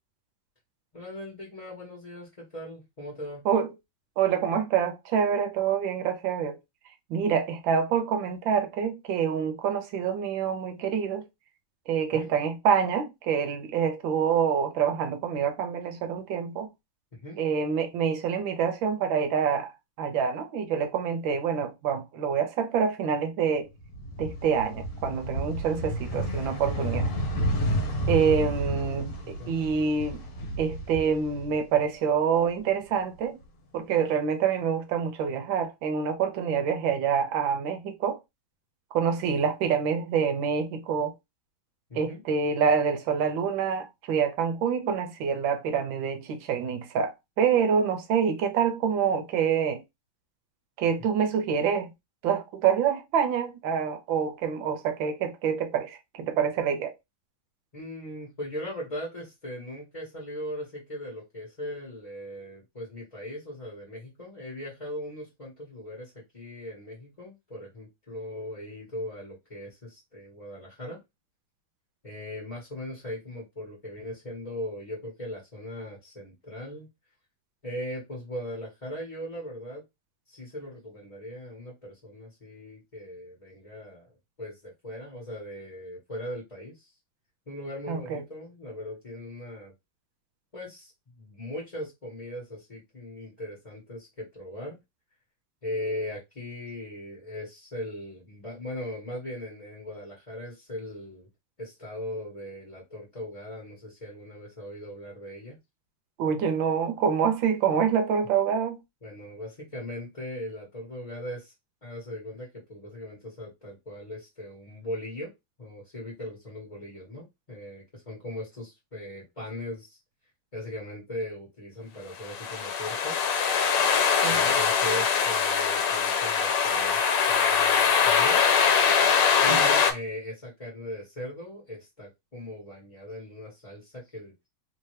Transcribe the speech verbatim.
Hola, Neltigma, buenos días, ¿qué tal? ¿Cómo te va? Hol- Hola, ¿cómo estás? Chévere, todo bien, gracias a Dios. Mira, estaba por comentarte que un conocido mío muy querido, eh, que está en España, que él eh, estuvo trabajando conmigo acá en Venezuela un tiempo, Ujú. eh, me, me hizo la invitación para ir a, allá, ¿no? Y yo le comenté, bueno, vamos, lo voy a hacer para finales de, de este año, cuando tenga un chancecito, así, una oportunidad. Em, y este, me pareció interesante porque realmente a mí me gusta mucho viajar. En una oportunidad viajé allá a México, conocí las pirámides de México, Ujú. este, la del Sol, la Luna, fui a Cancún y conocí la pirámide de Chichén Itzá. Pero no sé, ¿y qué tal como que, que tú me sugieres? ¿Tú has, tú has ido a España? Ah, o, que, o sea, ¿qué, qué, qué te parece? ¿Qué te parece la idea? Mm, pues yo la verdad, este, nunca he salido ahora sí que de lo que es el, eh, pues mi país, o sea, de México. He viajado a unos cuantos lugares aquí en México. Por ejemplo, he ido a lo que es este Guadalajara. Eh, más o menos ahí como por lo que viene siendo, yo creo que la zona central. Eh, pues Guadalajara, yo la verdad sí se lo recomendaría a una persona así que venga pues de fuera, o sea, de fuera del país. Un lugar muy Ok, bonito, la verdad tiene una, pues muchas comidas así que interesantes que probar. Eh, aquí es el, ba- bueno, más bien en, en Guadalajara es el estado de la torta ahogada, no sé si alguna vez ha oído hablar de ella. oye, no, ¿cómo así? ¿Cómo es la torta ahogada? Bueno, básicamente la torta ahogada es, hágase de cuenta que pues básicamente es a- tal cual este un bolillo, o si ubica lo que son los bolillos, ¿no? Eh, que son como estos eh, panes que básicamente utilizan para hacer así como tortas. Entonces eh, utilizan lo que es carne de cerdo y eh, esa carne de cerdo está como bañada en una salsa que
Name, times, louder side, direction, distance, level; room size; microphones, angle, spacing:
voice 1, 0.9-3.5 12.1-12.3 17.1-17.4 29.4-29.6 41.9-42.2 57.7-71.0 72.0-76.9 77.6-79.8 80.3-84.1 84.4-86.9 87.5-89.7 90.5-90.9 91.2-94.8 95.6-101.3 101.6-105.6 109.0-111.5 111.8-115.3 115.6-120.0 120.5-123.3 124.3-128.4 129.4-134.3, left 1 dB, 20° left, 1.3 m, -39 dB
voice 2, 4.2-6.6 7.1-11.2 11.9-16.7 17.4-19.7 20.0-23.7 24.2-27.1 28.1-30.2 30.6-33.4 33.7-38.2 38.9-41.1 41.9-47.1 47.4-49.8 50.8-51.9 52.2-56.9 87.9-88.2 106.2-108.8 124.2-124.6 129.5-129.7, right 7 dB, 70° right, 1.4 m, -26 dB
sound 1, 23.8-31.9 32.3-33.4, equal, 60° left, 1.7 m, -31 dB
sound 2, 122.2-129.9, left 6 dB, 80° left, 1.5 m, -22 dB
3.7 x 2.8 x 3.2 m
omnidirectional pair, 2.3 m